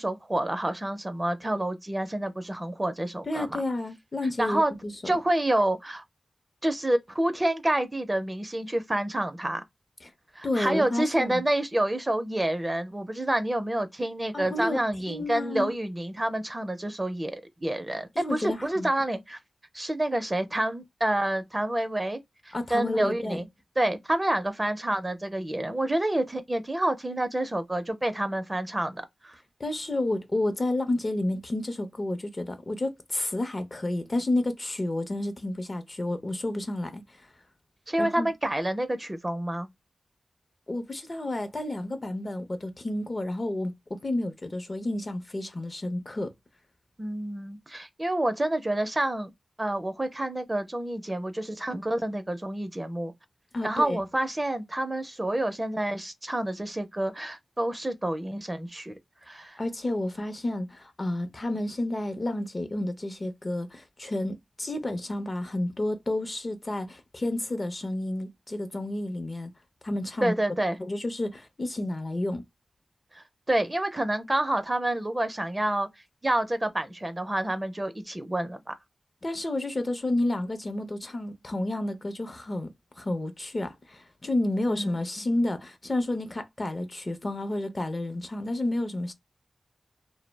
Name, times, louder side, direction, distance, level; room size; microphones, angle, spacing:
voice 1, 0.0-3.5 4.4-4.7 5.1-6.0 6.6-9.6 10.3-17.4 17.6-19.4 19.7-22.2 22.5-23.5 23.8-29.4 37.9-39.7 47.0-49.3 49.6-53.1 53.6-58.9 59.3-59.6 70.2-70.8 73.1-75.9 76.2-78.7 84.7-85.0, right 1 dB, 25° right, 0.5 m, -28 dB
voice 2, 3.3-5.1 10.0-10.1 10.4-11.4 14.3-14.8 15.1-15.7 18.2-18.9 22.5-23.4 29.6-37.3 38.0-38.3 40.7-46.3 53.5-54.0 59.6-69.5 69.8-70.4 70.8-72.4 79.2-82.7 83.0-89.1, left 1 dB, 40° left, 0.5 m, -30 dB
2.2 x 2.0 x 3.2 m
cardioid pair, 50°, 0 cm